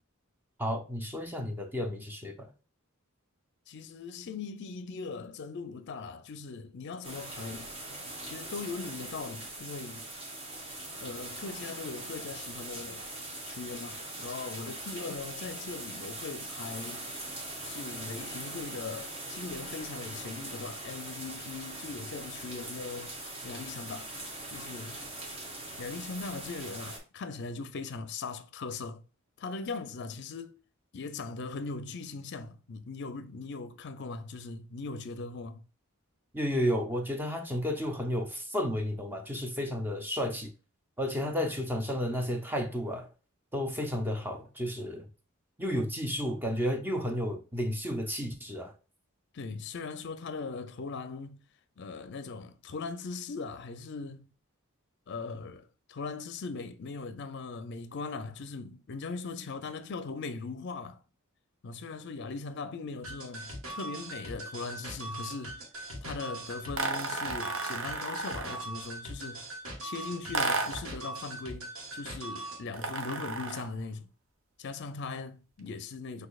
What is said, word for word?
好，你说一下你的第二名是谁吧。其实现役第一、第二争论不大啦，就是你要怎么排，其实都有你的道理，因为呃各家都有各家喜欢的球员嘛。然后我的第二呢，在这里我会排是雷霆队的今年非常有潜力的 M V P，就有这样的球员呢，亚历山大，就是亚历山大的这个人啊，看起来就非常有杀手特色。他的样子啊，其实也长得很有巨星相。你你有你有看过吗？就是你有觉得过吗？有有有，我觉得他整个就很有氛围，你懂吗？就是非常的帅气，而且他在球场上的那些态度啊，都非常的好，就是又有技术，感觉又很有领袖的气质啊。对，虽然说他的投篮，呃，那种投篮姿势啊，还是呃投篮姿势没没有那么美观啊，就是人家会说乔丹的跳投美如画嘛。啊，虽然说亚历山大并没有这种特别美的投篮姿势，可是他的得分是简单高效吧，要怎么说？就是切进去呢，不是得到犯规，就是两分稳稳入账的那种。加上他也是那种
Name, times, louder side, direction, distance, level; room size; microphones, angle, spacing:
voice 1, 0.6-2.5 36.3-40.5 41.0-43.1 43.5-45.1 45.6-48.7, equal, 10° right, 0.6 m, -32 dB
voice 2, 3.7-7.7 8.2-10.1 11.0-13.0 13.4-17.1 17.6-23.1 23.4-24.1 24.5-25.0 25.8-29.0 29.4-30.5 30.9-35.6 49.3-51.4 51.8-54.3 55.1-61.0 61.6-65.6 66.0-69.5 69.8-74.1 74.6-76.3, left 4 dB, 55° left, 0.5 m, -40 dB
sound 1, 7.0-27.0, right 2 dB, 30° right, 1.2 m, -41 dB
sound 2, 63.0-72.6, right 1 dB, 85° right, 1.5 m, -41 dB
sound 3, 66.7-68.7 70.3-70.9 72.7-73.8, right 3 dB, 65° right, 0.7 m, -33 dB
6.1 x 2.7 x 2.3 m
head